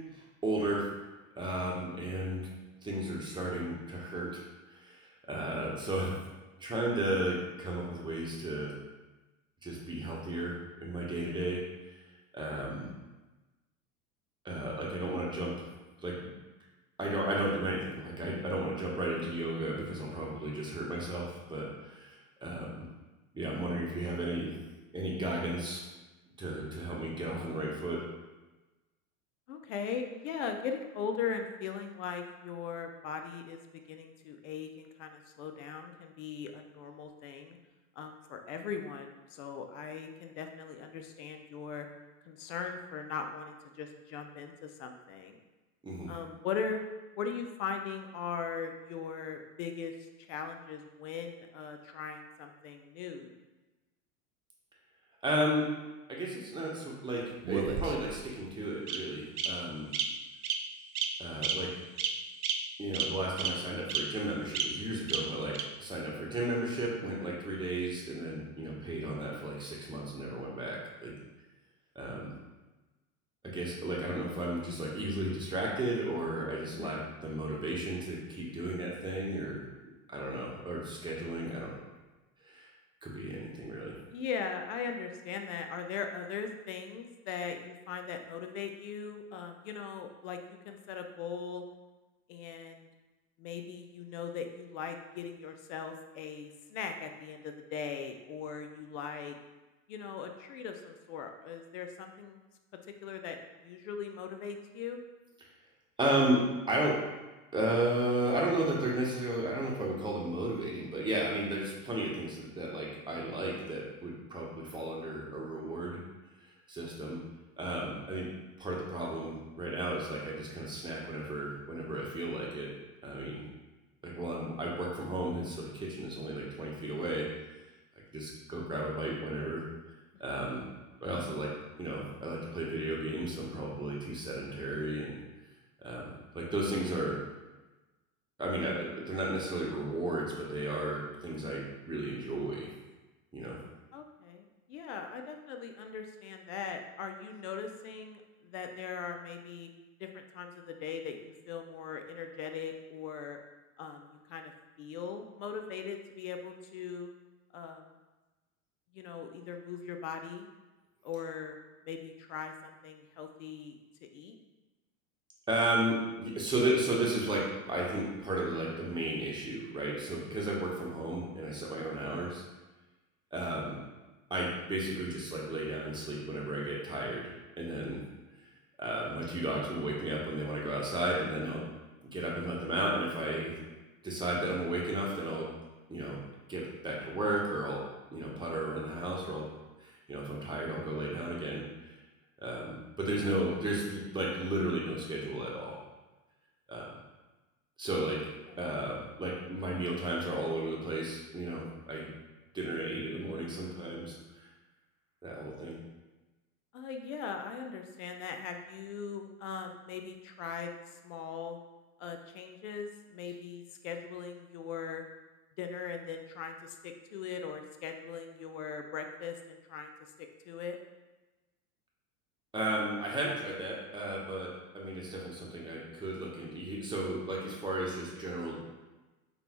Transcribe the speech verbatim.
older, um, and things are starting to hurt. Uh, so trying to come up with ways to just be healthier in my day to day. Um, uh, like I don't want to jump like I don't I don't do anything. Like I, I don't want to jump right into yoga because I'll probably just hurt myself. But um, yeah, I'm wondering if you have any any guidance to to help me get off on the right foot. Okay, yeah, getting older and feeling like your body is beginning to ache and kind of slow down can be a normal thing um, for everyone. So I can definitely understand your concern for not wanting to just jump into something. Hmm. Um, what are what are you finding are your biggest challenges when uh, trying something new? Um, I guess it's not so like Will it it? probably like sticking to it really. Um, uh, like you know, the last time I signed up for a gym membership was years ago, but like signed up for a gym membership, went like three days, and then you know paid on that for like six months and never went back. Like, um, I guess like I don't know if I'm just like easily distracted or I just lack the motivation to keep doing that thing, or I don't know, or scheduling. I don't. Could be anything really. Yeah, I understand that. Are there other things that you find that motivate you? Um, you know, like you can set a goal and maybe you know that you like getting yourself a snack at the end of the day, or you like, you know, a treat of some sort. Is there something s- particular that usually motivates you? Um, I don't. Uh, I don't know that they're necessarily. I don't know if I would call them motivating, but yeah, I mean, there's plenty of things that, that like I like that would probably fall under a reward system. Um, I think part of the problem right now is like I just kind of snack whenever whenever I feel like it. I mean, like well, I'm, I work from home, and so the kitchen is only like twenty feet away. I could just go grab a bite whenever. Um, I also like you know I like to play video games, so I'm probably too sedentary and um, like those things are. I mean, I, they're not necessarily rewards, but they are things I really enjoy. You know. Okay. Yeah, I definitely understand that. Are you noticing that there are maybe different times of the day that you feel more energetic, or um, you kind of feel motivated to be able to, um, you know, either move your body or maybe try something healthy to eat? Um, y so this so this is, like, I think part of, the like, the main issue, right? So because I work from home and I set my own hours, um, I basically just, like, lay down and sleep whenever I get tired, and then, uh, my two dogs will wake me up when they wanna go outside, and then I'll get up and let them out, and if I decide that I'm awake enough, then I'll, you know, get back to work, or I'll, you know, putter around the house, or I'll you know, if I'm tired, I'll go lay down again. Um, but there's no there's, like, literally no schedule at all. Um, so, like, uh, like, my meal times are all over the place, you know, I dinner at eight in the morning sometimes, that whole thing. Uh, yeah, I understand that. Have you um, maybe tried small uh, changes, maybe scheduling your dinner and then trying to stick to it, or scheduling your breakfast and trying to stick to it? Um, I haven't tried that, uh, but, I mean, it's definitely something I could look into. You so, like, as far as just general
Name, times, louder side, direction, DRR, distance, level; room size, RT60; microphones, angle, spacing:
voice 1, 0.1-0.9 1.4-2.5 2.8-4.4 4.7-6.3 6.6-8.7 9.6-11.6 12.3-12.9 14.4-15.7 16.0-16.3 17.0-22.9 23.3-24.5 24.9-25.8 26.4-28.0 45.8-46.1 55.2-55.7 56.1-59.9 61.2-61.7 62.8-71.1 71.9-72.3 73.4-79.6 80.1-81.8 82.4-82.7 83.0-83.9 106.0-107.0 107.5-116.0 116.7-117.2 117.6-118.3 118.6-122.7 123.0-123.4 124.0-127.3 128.1-129.6 130.2-130.7 131.0-131.5 131.8-135.2 135.8-137.2 138.4-142.7 143.3-143.6 165.5-172.4 173.3-173.8 174.3-178.0 178.8-181.6 182.1-183.6 184.0-185.5 185.9-186.2 186.5-187.8 188.1-189.4 189.8-191.9 192.4-195.8 196.7-196.9 197.8-198.3 198.6-202.1 202.5-204.5 205.2-205.8 222.5-228.6, right 1 dB, 10° right, -3 dB, 1.0 m, -34 dB
voice 2, 19.1-19.5 29.5-37.6 38.0-41.9 42.3-45.4 46.1-46.8 47.2-53.3 76.7-77.1 84.1-91.6 92.3-92.9 93.4-99.4 99.9-102.4 103.0-103.4 103.6-105.0 130.1-130.2 143.9-149.7 150.0-153.4 153.8-154.5 154.8-157.1 157.5-157.9 158.9-160.5 161.0-161.6 161.8-163.8 164.1-164.3 198.5-198.7 206.7-211.6 212.0-215.0 215.6-219.9 220.4-220.8, left 7 dB, 65° left, 6 dB, 0.6 m, -40 dB
Bird vocalization bird call bird song, 57.4-58.2 58.9-59.0 59.4-59.5 59.9-60.0 60.4-60.6 60.9-61.1 61.4-61.5 62.0-62.1 62.4-62.5 62.9-63.0 63.4-63.5 63.9-64.0 64.5-64.6 65.1-65.2 65.5-65.6, right 9 dB, 55° right, 0.6 m, -30 dB
3.8 x 3.4 x 3.0 m, 1.1 s
hypercardioid pair, 90°, 41 cm